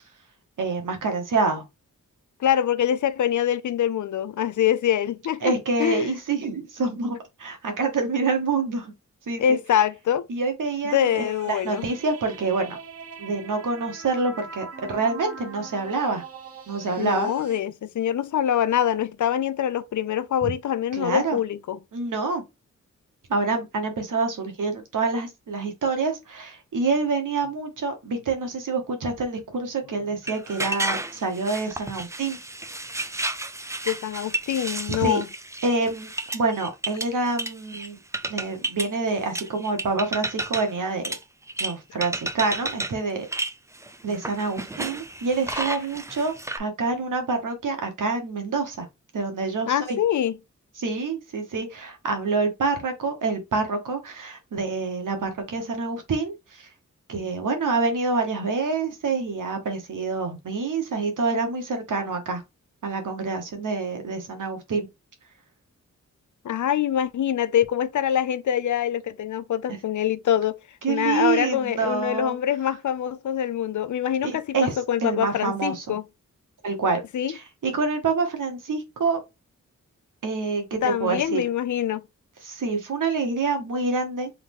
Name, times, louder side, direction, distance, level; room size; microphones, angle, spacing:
voice 1, 0.6-1.6 5.4-8.9 9.3-9.6 10.3-12.8 13.2-16.2 16.7-17.3 20.4-20.5 20.9-21.4 21.9-22.4 23.3-32.4 35.0-35.2 35.6-38.0 38.3-41.0 41.6-43.2 44.0-48.9 49.1-50.0 50.8-56.7 57.1-62.4 62.8-64.9 70.8-72.3 74.2-74.7 75.0-76.0 76.6-77.0 77.3-79.2 80.2-81.4 82.4-84.3, right 4 dB, 75° right, 1.3 m, -27 dB
voice 2, 2.4-5.5 5.8-6.1 9.4-10.3 10.8-11.8 17.0-21.8 33.8-35.3 49.7-50.4 66.4-70.6 70.9-76.0 77.1-77.3 80.8-82.0, left 10 dB, 70° left, 0.5 m, -24 dB
sound 1, 11.0-17.6, right 5 dB, 50° right, 1.2 m, -42 dB
sound 2, 30.3-37.9 38.1-38.9 39.3-40.8 41.0-41.7 42.0-42.9 43.2-46.6, right 2 dB, 10° right, 0.4 m, -32 dB
sound 3, 45.4-46.2, left 1 dB, 5° left, 1.2 m, -42 dB
3.8 x 3.1 x 3.6 m
wide cardioid pair, 85°, 31 cm